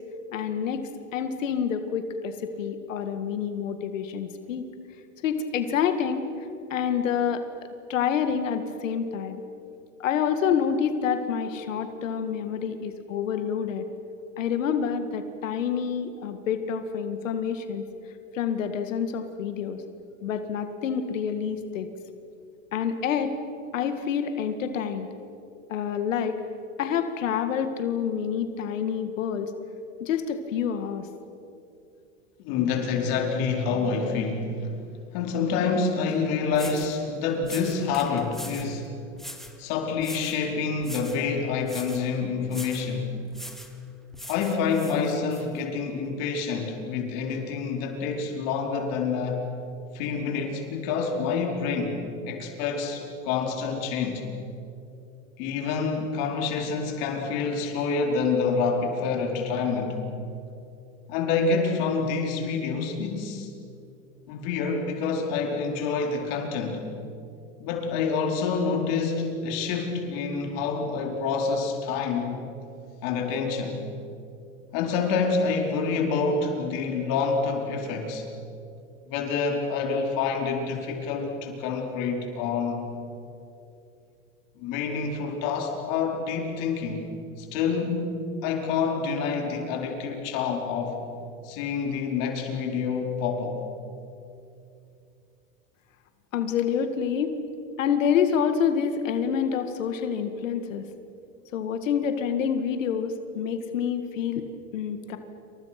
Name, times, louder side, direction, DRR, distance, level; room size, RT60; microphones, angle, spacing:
voice 1, 0.3-0.8 1.1-4.7 5.2-6.2 6.7-7.4 7.9-9.4 10.0-13.8 14.4-17.8 18.3-19.8 20.2-21.9 22.7-23.3 23.7-25.1 25.7-26.4 26.8-29.5 30.0-31.1 96.3-97.3 97.8-100.9 101.5-104.5 104.7-105.2, left 7 dB, 85° left, 8 dB, 2.1 m, -27 dB
voice 2, 32.4-34.8 35.1-38.9 39.6-43.1 44.3-49.5 49.9-52.0 52.3-54.3 55.4-60.0 61.1-63.5 64.3-66.9 67.6-72.4 73.0-73.8 74.7-78.3 79.1-83.0 84.6-87.0 87.4-88.1 88.4-91.0 91.4-93.6, left 5 dB, 55° left, 2 dB, 4.6 m, -27 dB
sound 1, 36.1-36.2 36.5-37.0 37.4-38.7 39.2-39.6 40.0-40.4 40.8-41.3 41.6-42.1 42.5-42.9 43.3-43.8 44.1-45.4, equal, ahead, 2.2 m, -42 dB
28.0 x 26.0 x 6.0 m, 2.7 s
hypercardioid pair, 115°, 38 cm